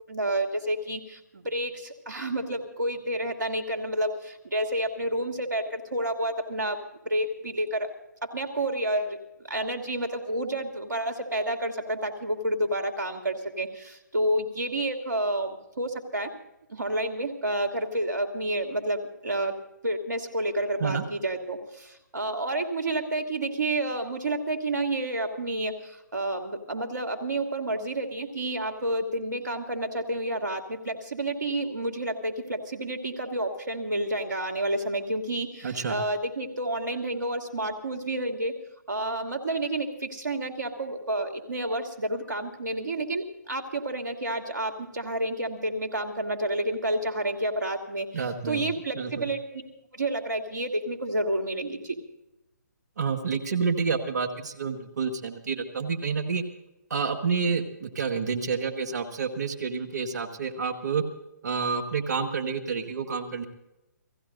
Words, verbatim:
न जैसे कि ब्रेक्स मतलब कोई दे रहता नहीं करना मतलब जैसे ही अपने रूम से बैठकर थोड़ा बहुत अपना ब्रेक भी लेकर अपने आप को रिया एनर्जी मतलब ऊर्जा दोबारा से पैदा कर सकता है ताकि वो फिर दोबारा काम कर सके। तो ये भी एक अ, हो सकता है ऑनलाइन में अ, अगर फिर अपनी ये मतलब अ, फ़िटनेस को लेकर अगर हाँ, बात हाँ। की जाए तो। अ, और एक मुझे लगता है कि देखिए अ, मुझे लगता है कि ना ये अपनी अ, ब मतलब अपने ऊपर मर्ज़ी रहती है कि आप दिन में काम करना चाहते हो या रात में। फ्लेक्सिबिलिटी मुझे लगता है कि फ्लेक्सिबिलिटी का भी ऑप्शन मिल जाएगा आने वाले समय क्योंकि अच्छा। अ, देखिए एक तो ऑनलाइन रहेंगे और स्मार्ट टूल्स भी रहेंगे। अ, मतलब लेकिन एक फिक्स रहेगा कि आपको अ, इतने अवर्स ज़रूर काम करने रहेंगे, लेकिन आपके ऊपर रहेगा कि आज आप चाह रहे हैं कि आप दिन में काम करना चाह रहे हैं, लेकिन कल चाह रहे हैं कि आप रात में। रात तो में, ये बिल्कुल। फ्लेक्सिबिलिटी मुझे लग रहा है कि ये देखने को ज़रूर मिलेगी। जी। हाँ, फ्लेक्सिबिलिटी की आपने बात की जिससे मैं बिल्कुल सहमति रखता हूँ कि कहीं न कहीं अ, अपने क्या कहें दिनचर्या के हिसाब से, अपने शेड्यूल के हिसाब से आप अ, अपने काम करने के तरीके को काम करने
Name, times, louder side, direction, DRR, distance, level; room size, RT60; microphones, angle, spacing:
voice 1, 0.1-6.8 7.0-7.9 8.2-9.2 9.5-16.3 16.7-38.6 38.9-49.6 49.9-51.9, right 1 dB, 80° right, 4 dB, 2.8 m, -30 dB
voice 2, 35.6-36.0 48.1-48.6 49.0-49.3 53.0-56.4 56.9-61.0 61.4-63.5, right 5 dB, 65° right, 7 dB, 1.8 m, -29 dB
30.0 x 18.0 x 2.7 m, 0.92 s
figure-of-eight pair, 140°, 10 cm